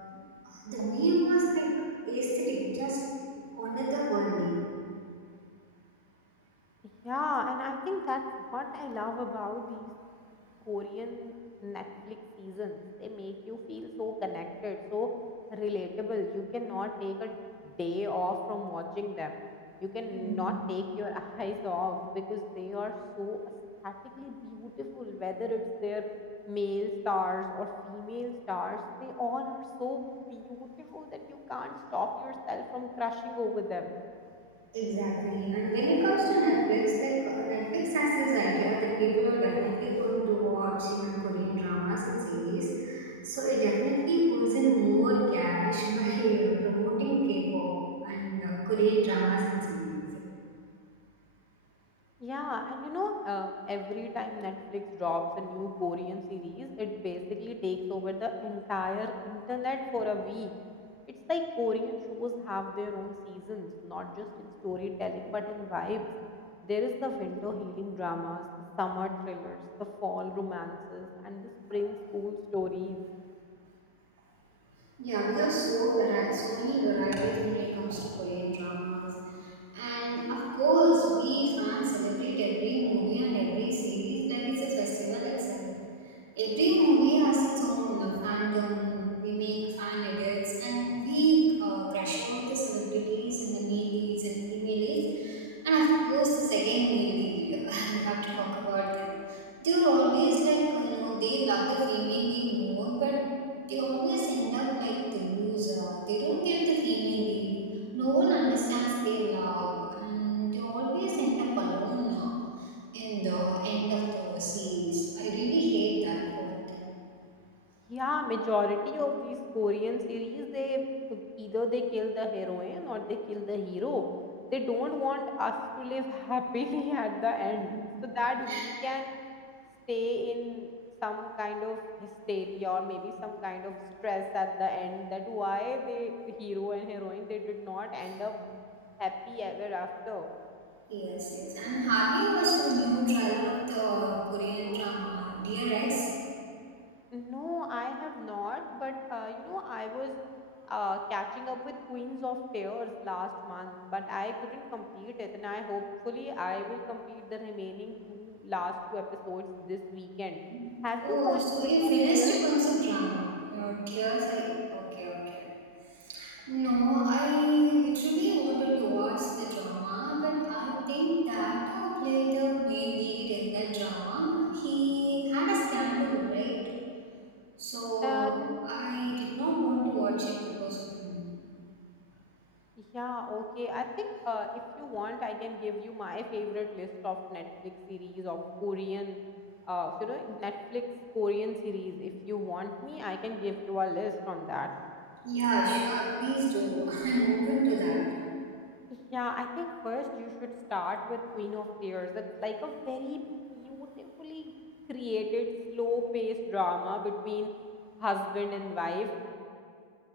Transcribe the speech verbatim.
The name was like aesthetic, just another world name. Yeah, and I think that's what I love about these Korean Netflix seasons. They make you feel so connected, so relatable. You cannot take a day off from watching them. You cannot take your eyes off because they are so aesthetically beautiful. Whether it's their male stars or female stars, they all are so beautiful that you can't stop yourself from crushing over them. Exactly. And when it comes to Netflix, like uh, Netflix has this idea that people are definitely going to watch even Korean dramas and series. So it definitely pulls in more cash by uh, promoting K-pop and uh, Korean dramas and series. Yeah, and you know, uh, every time Netflix drops a new Korean series, it basically takes over the entire internet for a week. It's like Korean shows have their own seasons, not just in storytelling, but in vibes. There is the winter healing dramas, the summer thrillers, the fall romances, and the spring school stories. Yeah, we have so vari- so many varieties when it comes to Korean dramas, and of course, we fans celebrate every movie and every series like it's a festival itself. Every movie has its own uh, fandom. We make fan edits and we uh, crush out the celebrities and the male leads and female leads. And of course, the second male lead, we have to talk about them. They're always like, you know, they love the female lead more, but they always end up like the loser. They don't get the female lead. No one understands their love, and they always end up alone uh, in the end of the series. I really hate that for them. Yeah, majority of these Korean series, they either they kill the heroine or they kill the hero. They don't want us to live happily at the end, so that we can stay in some kind of hysteria or maybe some kind of stress at the end. That why the hero and heroine they did not end up happy ever after. Yes, yes. And have you watched the new trailer of the Korean drama Dear X? No, I have not, but uh, you know, I was uh, catching up with Queens of Tears last month, but I couldn't complete it, and I hopefully I will complete the remaining two last two episodes this weekend. Have you Oh, watched so you Queens of finished Tears? the concept drama? Your tears, I okay, okay. No, I literally wanted to watch the drama, but I think that who played the main lead in that drama, he had a scandal, right? Uh, So I did not want to watch it because of him. Yeah, okay. I think uh, if you want, I can give you my favorite list of Netflix series of Korean, uh, you know, Netflix Korean series. If you want me, I can give you a list on that. Yeah, sure. Please do. I'm open to that. Yeah, I think first you should start with Queen of Tears. It's like a very beautifully created, slow paced drama between husband and wife.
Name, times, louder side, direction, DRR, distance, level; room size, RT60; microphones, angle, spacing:
voice 1, 0.4-1.7 2.0-3.0 3.6-4.5 20.1-20.6 34.7-47.7 48.0-50.1 75.0-85.7 86.4-103.2 103.7-107.6 107.9-112.3 112.6-116.9 127.7-127.8 128.5-128.7 140.9-146.1 160.5-160.6 161.0-165.4 166.1-176.6 177.6-178.4 178.6-181.2 195.2-198.0, right 2 dB, 55° right, -4 dB, 2.5 m, -28 dB
voice 2, 7.0-8.2 8.5-9.9 10.7-11.3 11.6-15.1 15.5-19.4 19.8-23.4 23.8-26.0 26.5-34.0 52.2-60.5 61.3-66.1 66.6-68.5 68.8-73.0 117.9-124.0 124.5-127.7 128.0-129.1 129.9-130.7 131.0-133.7 134.0-138.4 139.0-140.3 147.1-150.1 150.7-160.4 160.8-162.4 178.0-178.6 182.8-189.2 189.7-190.8 191.1-194.7 198.9-203.2 203.5-204.5 204.9-207.5 208.0-209.3, left 3 dB, 15° left, 4 dB, 1.0 m, -34 dB
12.0 x 9.8 x 3.0 m, 2.2 s
figure-of-eight pair, 90°, 0 cm